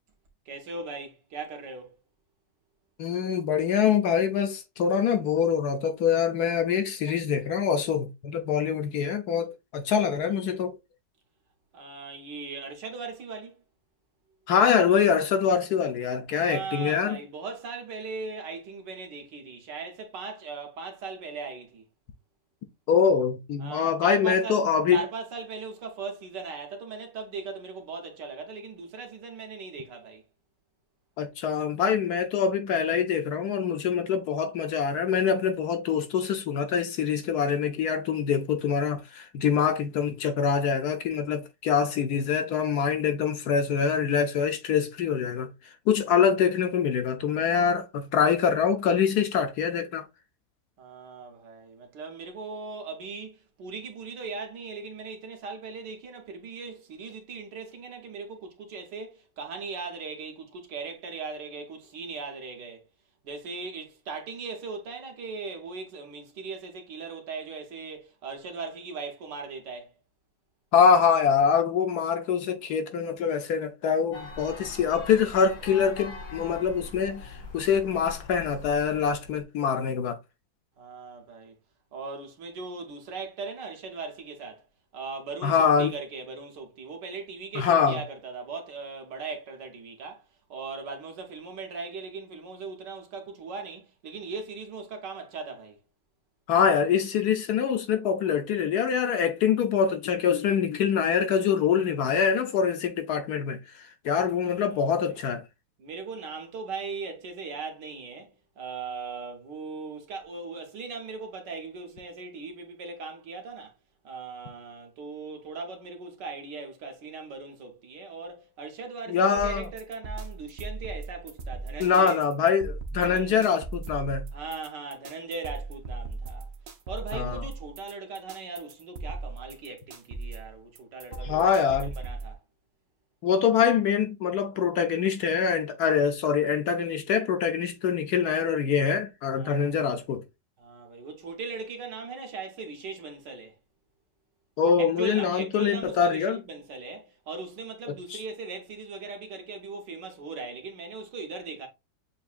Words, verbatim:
कैसे हो भाई? क्या कर रहे हो? हम्म बढ़िया हूँ भाई। बस थोड़ा ना बोर हो रहा था तो यार मैं अभी एक सीरीज देख रहा हूँ असुर। मतलब बॉलीवुड की है, बहुत अच्छा लग रहा है मुझे तो। आ, ये अरशद वारसी वाली? हाँ यार, वही अरशद वारसी वाली। यार क्या एक्टिंग है हाँ यार। भाई, बहुत साल पहले आई थिंक मैंने देखी थी, शायद से पाँच अ, पाँच साल पहले आई थी। ओ हाँ, आ, भाई चार पाँच मैं साल तो अभी। चार पाँच साल पहले उसका फर्स्ट सीजन आया था, तो मैंने तब देखा तो मेरे को बहुत अच्छा लगा था, लेकिन दूसरा सीजन मैंने नहीं देखा भाई। अच्छा भाई, मैं तो अभी पहला ही देख रहा हूँ और मुझे मतलब बहुत मजा आ रहा है। मैंने अपने बहुत दोस्तों से सुना था इस सीरीज के बारे में कि यार तुम देखो, तुम्हारा दिमाग एकदम चकरा जाएगा कि मतलब क्या सीरीज है। तो माइंड एकदम फ्रेश हो जाएगा, रिलैक्स हो जाएगा, स्ट्रेस फ्री हो जाएगा, कुछ अलग देखने को मिलेगा। तो मैं यार ट्राई कर रहा हूँ, कल ही से स्टार्ट किया है देखना। हाँ भाई, मतलब मेरे को अभी पूरी की पूरी तो याद नहीं है, लेकिन मैंने इतने साल पहले देखी है ना, फिर भी ये सीरीज इतनी इंटरेस्टिंग है ना कि मेरे को कुछ कुछ ऐसे कहानी याद रह गई, कुछ कुछ कैरेक्टर याद रह गए, कुछ सीन याद रह गए। जैसे स्टार्टिंग ही ऐसे होता है ना कि वो एक मिस्टीरियस ऐसे किलर होता है जो ऐसे अरशद वारसी की वाइफ को मार देता है। हाँ हाँ यार, वो मार के उसे खेत में मतलब ऐसे रखता है। वो बहुत ही सी- और फिर हर किलर के मतलब उसमें उसे एक मास्क पहनाता है लास्ट में मारने के बाद। हाँ भाई। और उसमें जो दूसरा एक्टर है ना अरशद वारसी के साथ, अ, वरुण सोबती हाँ करके है, वरुण सोबती, वो पहले टीवी के शो किया हाँ करता था, बहुत अ, बड़ा एक्टर था टीवी का। और बाद में उसने फिल्मों में ट्राई किया, लेकिन फिल्मों से उतना उसका कुछ हुआ नहीं, लेकिन ये सीरीज में उसका काम अच्छा था भाई। हाँ यार, इस सीरीज से ना उसने पॉपुलैरिटी ले लिया। और यार एक्टिंग तो बहुत अच्छा किया उसने। निखिल नायर का जो रोल निभाया है ना फॉरेंसिक डिपार्टमेंट में, यार वो मतलब बहुत अच्छा है। मेरे को नाम तो भाई अच्छे से याद नहीं है। अ, वो उसका वो, वो असली नाम मेरे को पता है, क्योंकि उसने ऐसे ही टीवी पे भी पहले काम किया था ना। अ, तो थोड़ा बहुत मेरे को उसका आइडिया है। उसका असली नाम वरुण सोबती है, और अरशद वारसी का या कैरेक्टर का नाम दुष्यंत या ऐसा कुछ था, ना धनंजय। ना भाई, धनंजय धनंजय। राजपूत नाम है। हाँ हाँ, धनंजय राजपूत नाम था। और भाई वो जो हाँ छोटा लड़का था ना यार, उसने तो क्या कमाल की एक्टिंग की थी यार, वो छोटा लड़का जो हाँ उसका यार, विलन बना था। वो तो भाई मेन मतलब प्रोटैगनिस्ट है। एंट, अरे सॉरी, एंटागनिस्ट है। प्रोटैगनिस्ट तो निखिल नायर और ये है अ, हाँ धनंजय राजपूत। हाँ भाई, वो छोटे लड़के का नाम है ना, शायद से विशेष बंसल है। ओ एक्चुअल मुझे नाम नाम तो एक्चुअल नहीं नाम पता उसका रियल। विशेष बंसल है। और उसने मतलब दूसरी अच्छा ऐसे वेब सीरीज वगैरह भी करके अभी वो फेमस हो रहा है, लेकिन मैंने उसको इधर देखा।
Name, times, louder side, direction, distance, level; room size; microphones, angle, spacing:
voice 1, 0.5-2.0 11.7-13.5 16.3-21.8 23.6-24.6 24.9-30.2 50.8-62.8 63.2-69.9 80.8-81.5 81.9-84.7 84.9-90.2 90.5-95.8 104.4-105.2 105.8-113.7 114.0-122.2 123.0-123.5 124.3-126.5 126.9-131.5 131.8-132.4 139.4-139.7 140.6-143.5 144.8-151.7, right 4 dB, 75° right, 1.7 m, -39 dB
voice 2, 3.0-10.8 14.5-17.2 22.9-25.0 31.2-45.5 45.9-50.0 70.7-80.2 85.4-85.9 87.5-88.0 96.5-103.6 104.0-105.4 119.1-119.7 121.8-124.2 127.1-127.4 131.1-131.9 133.2-140.2 144.6-146.4 148.1-148.2, left 7 dB, 70° left, 1.1 m, -24 dB
sound 1, 74.1-79.4, left 3 dB, 85° left, 2.1 m, -42 dB
sound 2, 119.4-132.3, right 3 dB, 55° right, 0.7 m, -38 dB
6.9 x 2.7 x 2.4 m
omnidirectional pair, 1.9 m